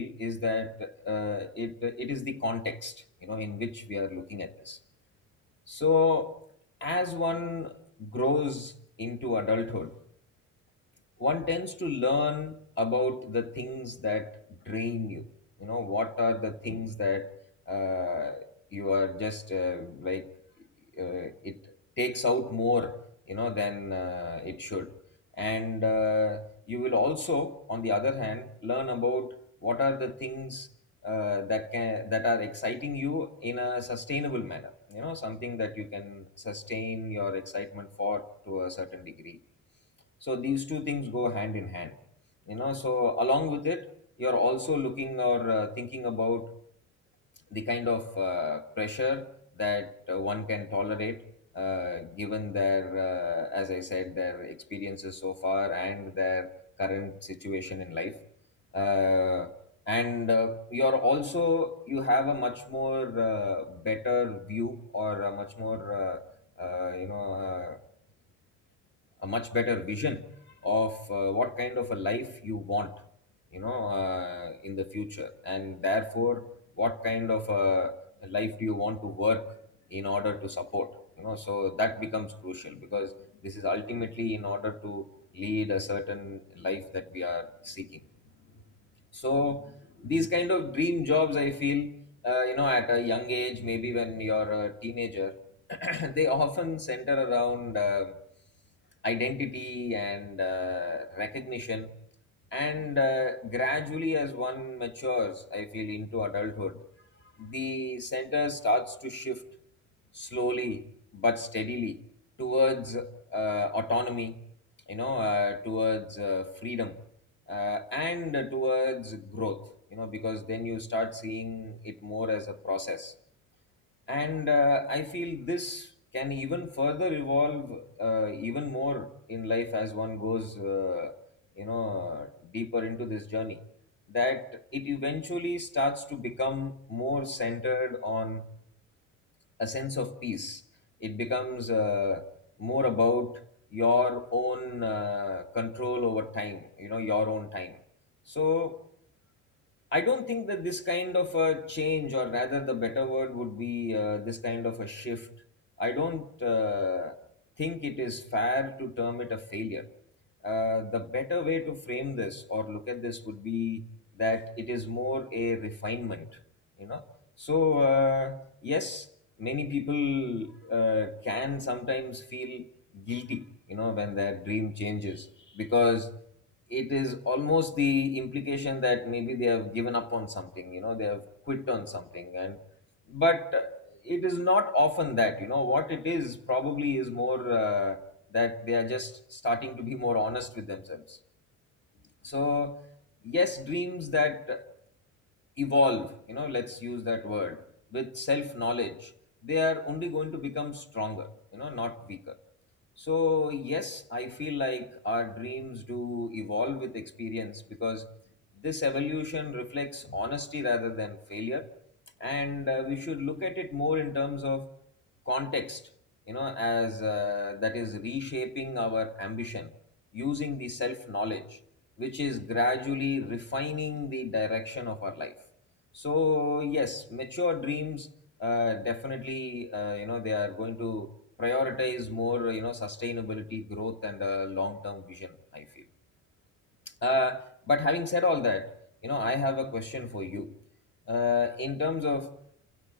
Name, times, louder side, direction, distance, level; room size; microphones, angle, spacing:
voice 1, 0.0-4.8 5.7-6.3 6.8-8.7 9.0-9.9 11.2-14.3 14.7-15.3 15.6-17.3 17.7-18.5 18.7-20.3 20.9-21.6 22.0-23.0 23.3-24.9 25.4-29.3 29.6-30.7 31.0-39.4 40.2-42.0 42.5-43.9 44.2-46.5 47.5-49.3 49.6-51.2 51.5-56.5 56.8-58.2 58.7-59.5 59.9-66.2 66.6-67.8 69.2-70.2 70.6-72.9 73.5-76.5 76.8-78.0 78.2-79.5 79.9-80.9 81.2-83.1 83.4-85.1 85.3-88.0 89.1-91.9 92.2-95.4 95.7-98.2 99.0-101.9 102.5-106.8 107.4-109.4 110.1-110.9 111.1-112.0 112.4-114.4 114.9-117.0 117.5-119.6 119.9-123.1 124.1-131.1 131.6-133.6 134.1-138.5 139.6-140.6 141.0-142.2 142.6-143.4 143.7-147.8 148.3-148.8 149.9-155.3 155.8-157.1 157.6-159.9 160.4-163.8 164.1-166.3 166.8-167.0 167.4-169.1 169.4-172.7 172.9-175.3 175.5-176.1 176.7-182.6 183.1-188.0 188.3-191.2 192.2-192.8 193.2-194.7 195.6-197.6 197.9-199.1 199.4-202.4 203.0-208.0 208.6-211.7 212.2-214.7 215.3-215.8 216.3-219.7 220.1-221.6 222.0-225.3 225.9-228.1 228.4-231.1 231.4-235.8 237.0-238.7 239.0-240.5 241.1-242.3, left 3 dB, 35° left, 1.9 m, -30 dB
28.0 x 16.5 x 9.6 m
cardioid pair, 90°, 30 cm